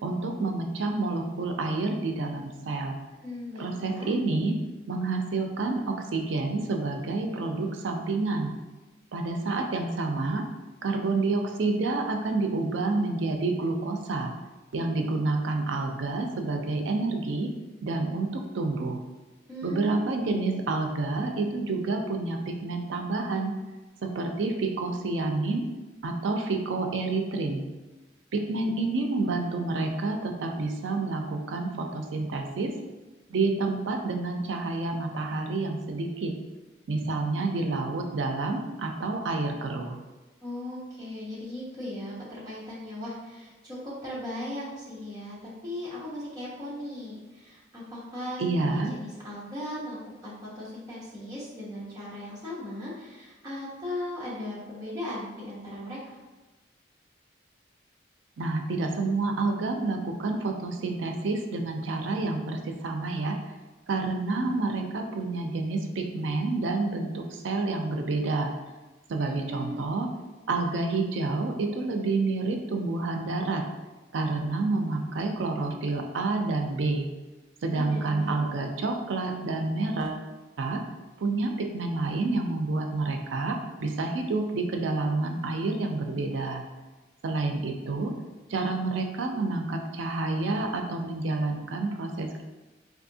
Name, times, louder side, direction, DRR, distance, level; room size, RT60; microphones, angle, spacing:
voice 1, 0.0-3.0 3.6-4.5 4.9-8.6 9.1-10.4 10.8-14.3 14.7-17.5 17.8-19.0 19.6-23.5 24.0-25.6 26.0-27.6 28.3-32.7 33.3-36.3 36.9-40.0 48.4-48.9 58.4-63.4 63.9-68.5 69.1-70.1 70.5-73.6 74.1-77.1 77.6-80.2 80.6-80.8 81.2-86.6 87.2-88.1 88.5-92.4, right 3 dB, 80° right, 4 dB, 0.4 m, -29 dB
voice 2, 3.2-4.1 19.5-20.1 40.4-56.2 69.2-69.8 77.7-78.4, left 1 dB, 20° right, -8 dB, 0.9 m, -38 dB
3.4 x 2.7 x 2.7 m, 1.2 s
head